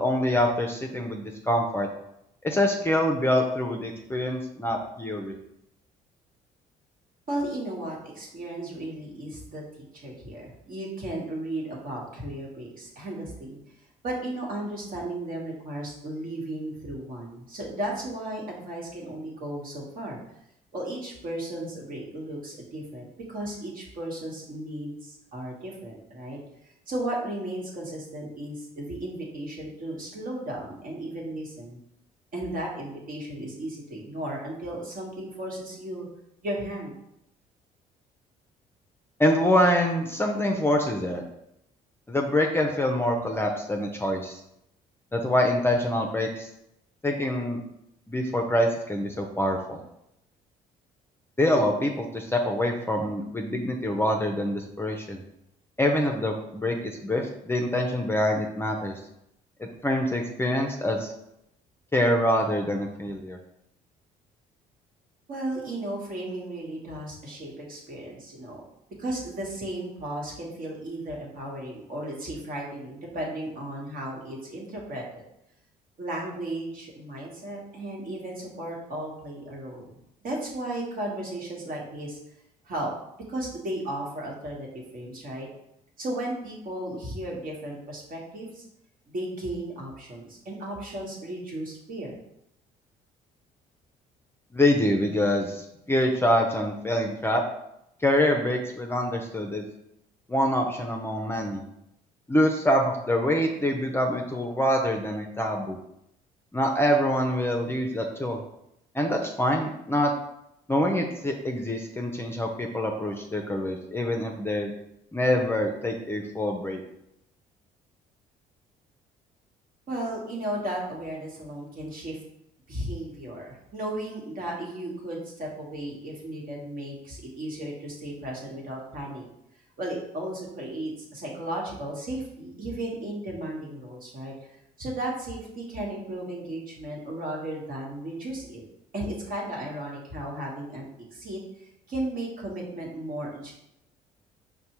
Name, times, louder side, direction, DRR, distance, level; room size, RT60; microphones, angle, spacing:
voice 1, 0.0-1.9 2.4-5.4 39.2-41.2 42.1-44.4 45.1-46.5 47.0-47.6 48.1-49.8 51.4-55.2 55.8-56.8 57.0-58.9 59.6-61.1 61.9-63.4 94.5-97.4 98.0-99.7 100.3-101.6 102.3-105.8 106.5-108.4 108.9-110.1 110.7-114.7 115.1-116.8, left 1 dB, 10° left, 1 dB, 0.5 m, -25 dB
voice 2, 7.3-13.6 14.0-20.2 20.7-26.4 26.9-31.8 32.3-36.1 36.4-36.9 65.3-68.6 69.0-75.2 76.0-79.9 80.2-82.2 82.6-82.9 83.3-85.5 86.0-88.6 89.1-92.2 119.9-122.2 122.7-129.3 129.8-138.6 138.9-143.5, right 1 dB, 50° right, -2 dB, 1.3 m, -35 dB
5.2 x 2.2 x 2.9 m, 0.81 s
hypercardioid pair, 55°, 19 cm